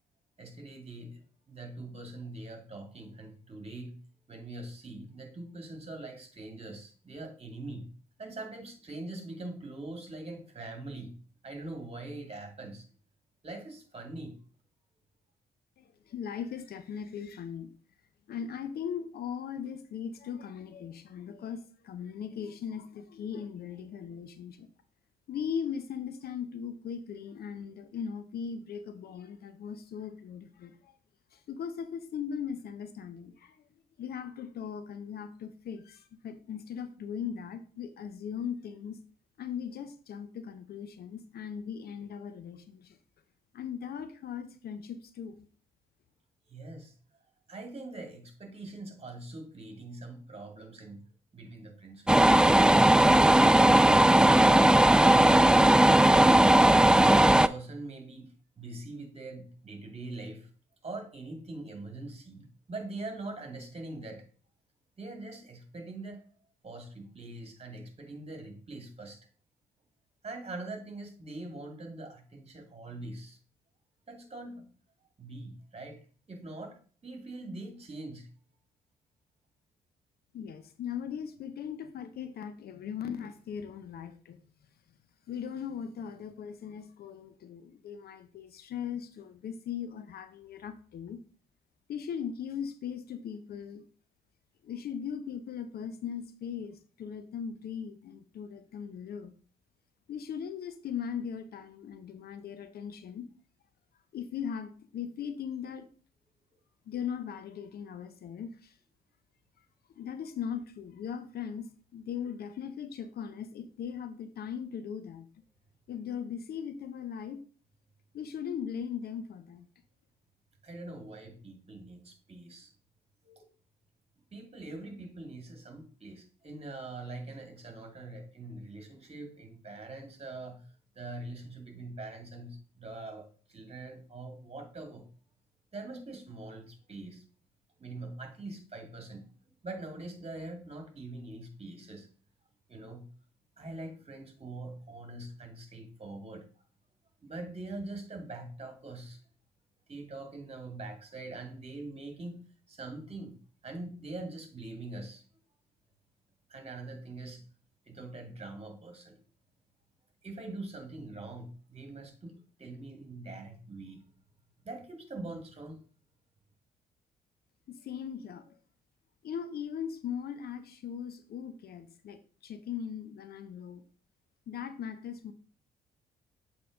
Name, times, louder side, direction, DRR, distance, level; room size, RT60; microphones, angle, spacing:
voice 1, 0.4-1.2 1.5-4.0 4.3-7.9 8.2-11.2 11.4-12.9 13.4-14.4 46.5-46.9 47.5-51.0 51.3-52.1 56.6-60.5 60.8-64.2 65.0-66.2 66.6-69.3 70.2-73.4 74.1-74.7 75.2-76.0 76.3-78.3 120.6-122.7 123.2-123.5 124.3-130.7 131.0-135.1 135.7-137.2 137.8-139.3 139.6-142.1 142.7-143.1 143.6-146.5 147.2-149.2 149.9-153.4 153.6-155.2 156.5-157.4 157.9-159.2 160.2-164.0 164.6-165.8, right 2 dB, 30° right, 4 dB, 2.1 m, -43 dB
voice 2, 15.8-17.7 18.3-24.7 25.3-30.9 31.3-33.6 34.0-39.0 39.4-43.0 43.5-45.5 80.3-84.4 85.3-91.2 91.9-93.8 94.6-99.3 100.1-103.3 104.1-105.9 106.9-108.7 110.0-115.3 115.9-117.4 118.1-119.7 167.7-168.5 169.2-173.8 174.5-175.3, left 7 dB, 55° left, 11 dB, 0.7 m, -39 dB
sound 1, 52.1-57.5, right 1 dB, 5° right, 0.3 m, -18 dB
7.5 x 4.0 x 3.7 m, 0.41 s
hypercardioid pair, 45°, 19 cm